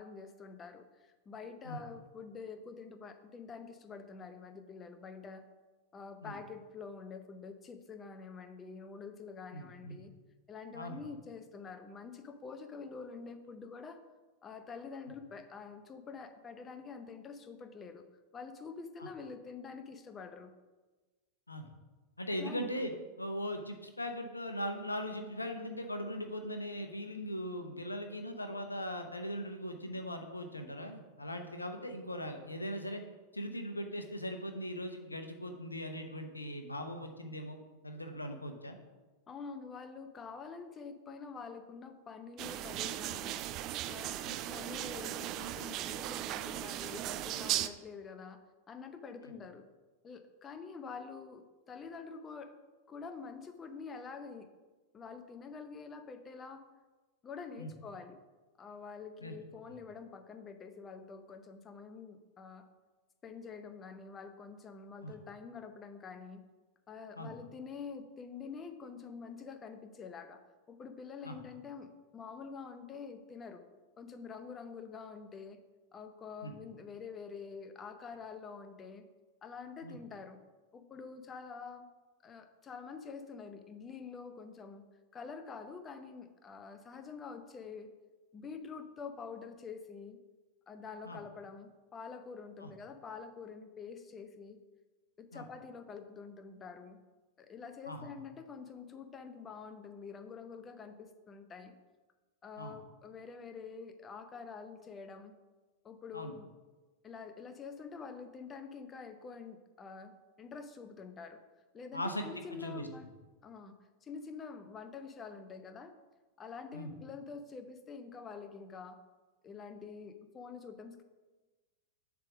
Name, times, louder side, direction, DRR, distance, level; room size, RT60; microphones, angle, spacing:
voice 1, 0.0-5.5 5.9-10.1 10.5-14.0 14.4-18.0 18.3-20.5 22.4-22.6 39.3-43.4 43.9-44.2 44.5-48.4 48.7-49.7 50.0-52.5 52.9-54.5 54.9-56.7 57.2-58.2 58.6-62.7 63.2-66.4 66.9-73.6 74.0-75.6 75.9-79.0 79.4-80.4 80.7-81.9 82.2-84.8 85.1-87.9 88.3-90.2 90.7-94.6 95.2-97.0 97.4-101.7 102.4-105.3 105.8-106.5 107.0-110.1 110.4-111.4 111.7-113.1 113.4-113.7 114.0-115.9 116.4-119.0 119.4-121.0, left 5 dB, 20° left, 8 dB, 0.7 m, -47 dB
voice 2, 9.5-10.0 10.7-11.0 19.0-19.1 21.5-21.7 22.2-22.9 23.2-33.0 33.3-38.8 44.2-44.4 49.3-49.4 57.6-57.7 59.2-59.3 65.0-65.1 67.2-67.3 71.2-71.4 76.4-76.5 79.8-80.0 91.0-91.2 92.6-92.7 95.3-95.4 97.9-98.1 102.6-102.7 106.1-106.3 111.9-112.2 112.5-112.9 116.7-116.9, equal, 80° left, 5 dB, 0.7 m, -40 dB
sound 1, 42.4-47.7, right 13 dB, 35° right, 0.3 m, -37 dB
7.6 x 3.6 x 6.0 m, 1.2 s
figure-of-eight pair, 90°, 0 cm